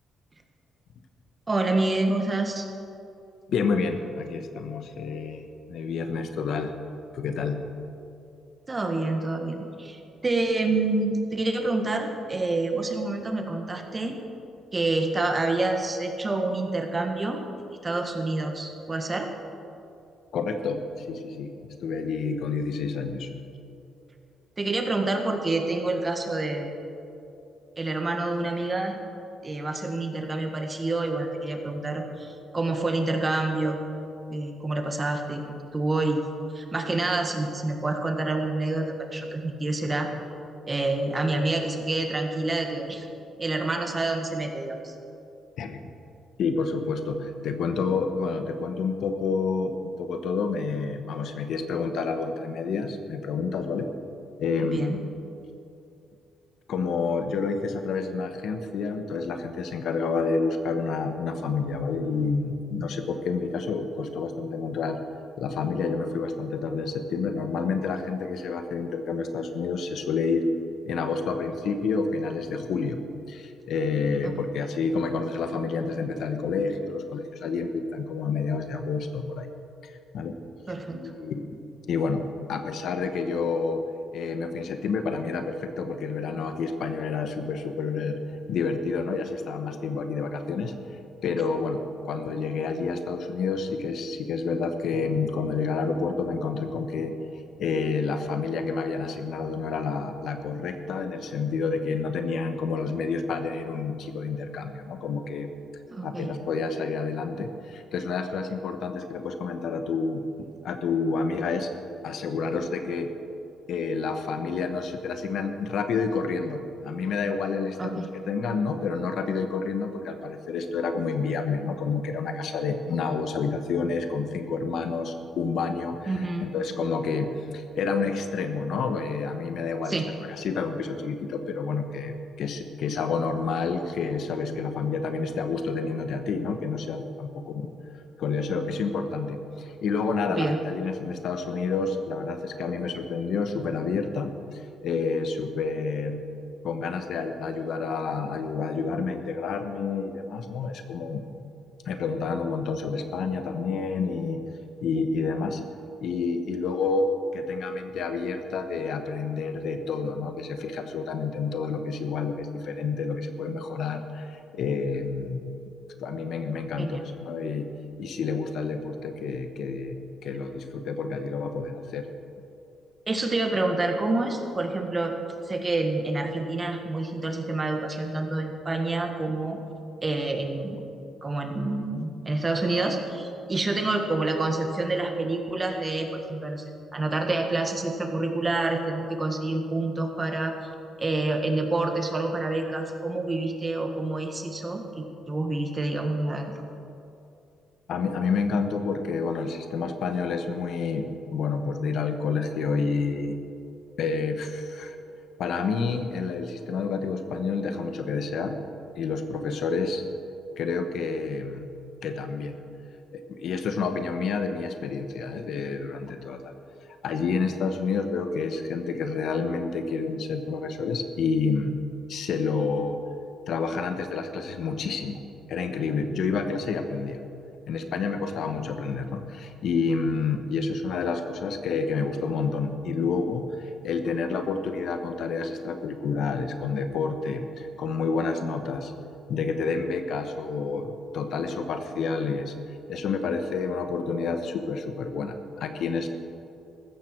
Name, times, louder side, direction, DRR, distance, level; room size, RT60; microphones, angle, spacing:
voice 1, 1.5-2.7 8.7-14.2 14.7-17.4 17.8-19.3 24.6-26.7 27.8-29.0 29.4-33.8 34.3-36.3 36.5-40.1 40.7-43.1 43.4-44.9 54.6-55.0 74.2-74.3 80.7-81.0 105.9-106.3 117.8-118.1 126.1-126.5 129.9-130.1 140.3-140.6 166.8-167.1 173.1-175.2 175.4-179.6 180.0-180.8 181.2-190.5 191.0-196.5, right 2 dB, 25° right, 4 dB, 1.8 m, -28 dB
voice 2, 3.5-6.7 7.1-7.6 20.3-21.5 21.8-23.3 45.6-45.8 46.4-53.9 54.4-55.0 56.7-65.0 65.4-70.5 70.9-73.0 73.3-79.5 79.8-80.3 80.9-81.6 81.9-82.2 82.5-83.8 84.1-88.2 88.5-97.1 97.6-105.5 106.0-111.7 112.0-113.1 113.7-126.1 126.4-130.0 130.3-137.7 138.2-146.2 146.6-151.2 151.9-154.4 154.8-155.6 156.0-165.6 166.0-167.7 168.0-172.1 197.9-203.4 204.0-205.0 205.4-208.6 209.0-210.0 210.6-211.7 212.0-212.6 213.1-216.5 217.0-221.7 222.1-223.0 223.5-225.2 225.5-227.2 227.7-238.9 239.3-242.5 242.9-246.1, left 4 dB, 70° left, 7 dB, 1.1 m, -29 dB
15.0 x 13.5 x 4.6 m, 2.7 s
cardioid pair, 90°, 0 cm